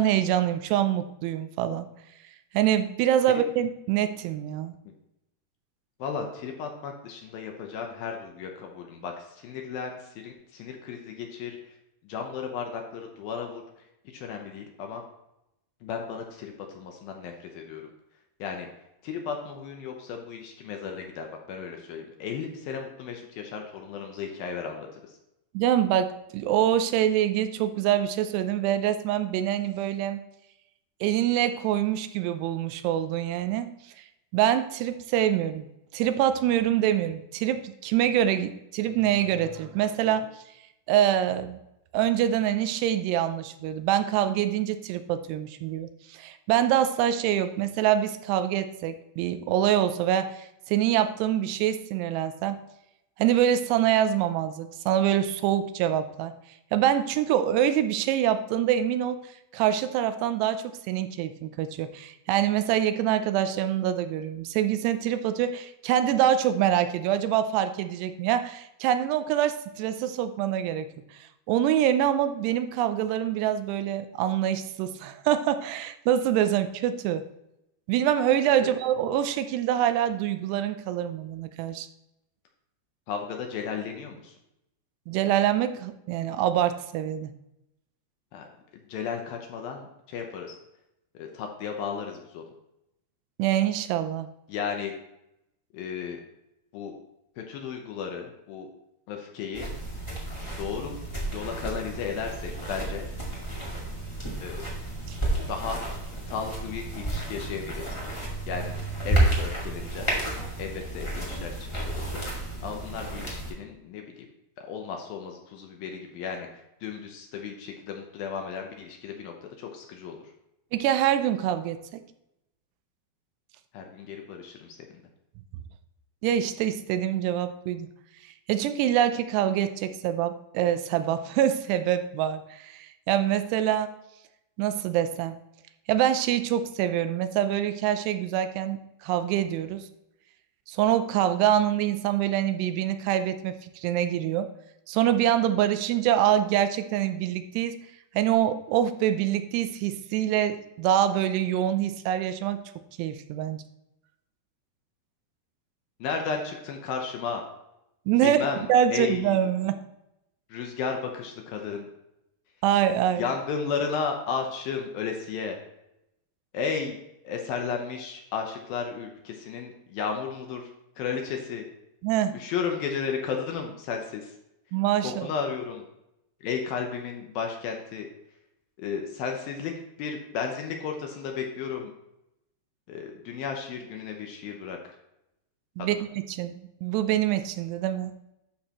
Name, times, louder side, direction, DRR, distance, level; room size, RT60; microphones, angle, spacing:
voice 1, 0.0-1.9 2.5-4.8 25.5-30.2 31.0-33.7 34.3-35.7 35.9-40.3 40.9-41.6 41.9-52.6 53.2-56.3 56.7-59.2 59.5-70.9 71.5-77.2 77.9-81.9 85.1-87.3 93.4-94.3 105.1-105.2 120.7-122.0 126.2-127.9 128.5-133.9 134.6-135.4 135.9-139.9 140.7-144.5 144.9-147.8 148.1-152.7 153.0-153.6 158.1-159.8 162.6-163.2 172.0-172.4 174.7-175.3 185.8-188.2, right 11 dB, 85° right, 10 dB, 2.7 m, -25 dB
voice 2, 6.0-11.8 12.0-13.6 14.1-15.0 15.8-17.9 18.4-18.7 19.0-25.1 78.6-78.7 83.1-84.4 88.3-88.5 88.7-90.6 91.1-92.4 94.5-94.9 95.7-96.2 96.7-97.0 97.4-98.7 99.1-99.7 100.6-101.0 101.3-103.0 104.4-104.7 105.5-105.8 106.3-108.0 108.5-108.7 109.0-110.2 110.6-112.2 112.6-114.1 114.6-116.5 116.8-120.2 123.7-124.8 156.0-157.4 158.2-159.4 159.6-159.7 160.5-161.9 163.2-165.6 166.5-167.0 167.2-170.7 171.0-171.7 172.3-174.3 175.0-175.9 176.4-178.1 178.8-179.7 180.0-181.9 182.9-185.0 185.8-186.1, left 6 dB, 75° left, 2 dB, 2.4 m, -34 dB
sound 1, 99.5-113.5, right 1 dB, 35° left, 0.4 m, -31 dB
11.5 x 6.4 x 3.0 m, 0.85 s
omnidirectional pair, 4.8 m